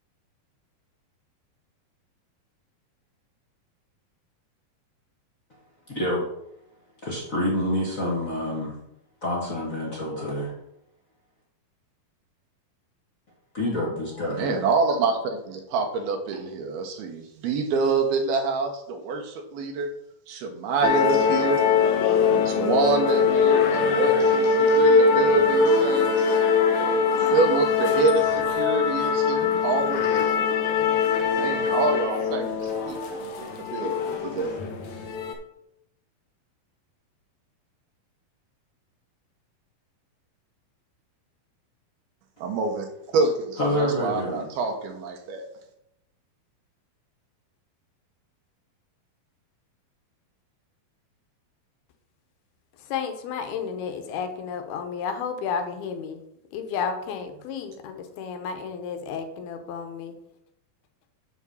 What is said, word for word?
Yeah, just reading me some um, thoughts on Van Til today. B-Dub just got Man, here. all of my family popping up in here. I see B-Dub in the house, the worship leader. Shemaya's here. Miss Wanda here. Alexis is in the building. Philip, the head of security, is here. All of them. Man, all y'all famous people in the building today. I'm over here cooking, so How's that's why everybody I'm doing? not talking like that. Saints, my internet is acting up on me. I hope y'all can hear me. If y'all can't, please understand my internet is acting up on me.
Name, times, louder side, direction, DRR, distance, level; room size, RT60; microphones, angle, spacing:
voice 1, 5.9-6.3 7.0-8.7 9.2-10.5 13.5-14.6 43.6-44.4, left 1 dB, 40° left, -4 dB, 1.1 m, -27 dB
voice 2, 14.3-19.9 20.3-21.6 22.3-26.4 27.2-30.3 31.3-34.5 42.4-45.5, right 4 dB, 85° right, 4 dB, 3.1 m, -26 dB
sound 1, 20.8-35.3, left 5 dB, 65° left, 1.9 m, -22 dB
voice 3, 52.9-56.2 56.5-60.1, left 6 dB, 85° left, 6 dB, 3.0 m, -32 dB
7.1 x 4.9 x 7.1 m, 0.79 s
omnidirectional pair, 4.3 m